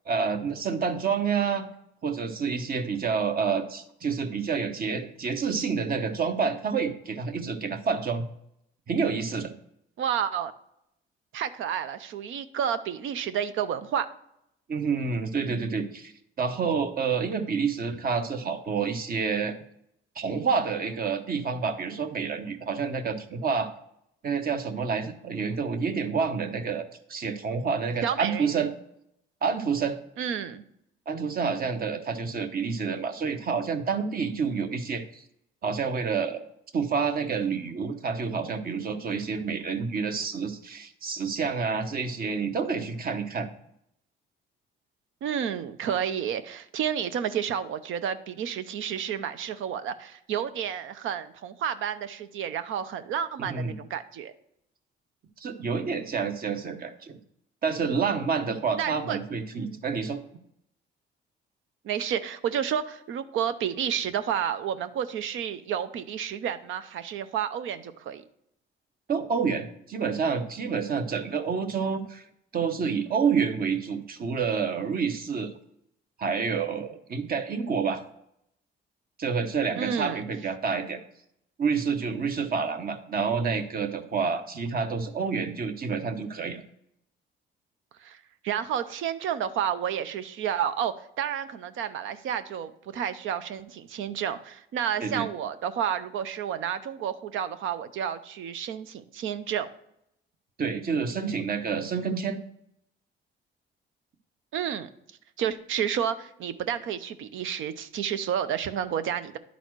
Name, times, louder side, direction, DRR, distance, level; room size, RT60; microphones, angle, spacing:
voice 1, 0.1-1.7 2.0-8.3 8.9-9.5 14.7-16.1 16.4-19.6 20.1-23.7 24.2-28.7 29.4-30.0 31.1-35.2 35.6-36.4 36.7-43.5 53.4-53.8 55.4-57.2 57.6-60.2 69.1-72.2 72.5-75.5 76.2-78.0 79.2-81.0 81.6-86.6 95.0-95.3 100.6-102.4, right 5 dB, 50° right, 7 dB, 1.0 m, -28 dB
voice 2, 10.0-10.5 11.3-14.1 28.0-28.7 30.2-30.6 45.2-54.3 58.8-59.2 59.6-59.8 61.8-68.2 79.8-80.2 88.0-99.7 104.5-104.9 105.4-109.4, right 9 dB, 80° right, 12 dB, 0.6 m, -30 dB
10.5 x 4.2 x 4.5 m, 0.76 s
cardioid pair, 90°, 20 cm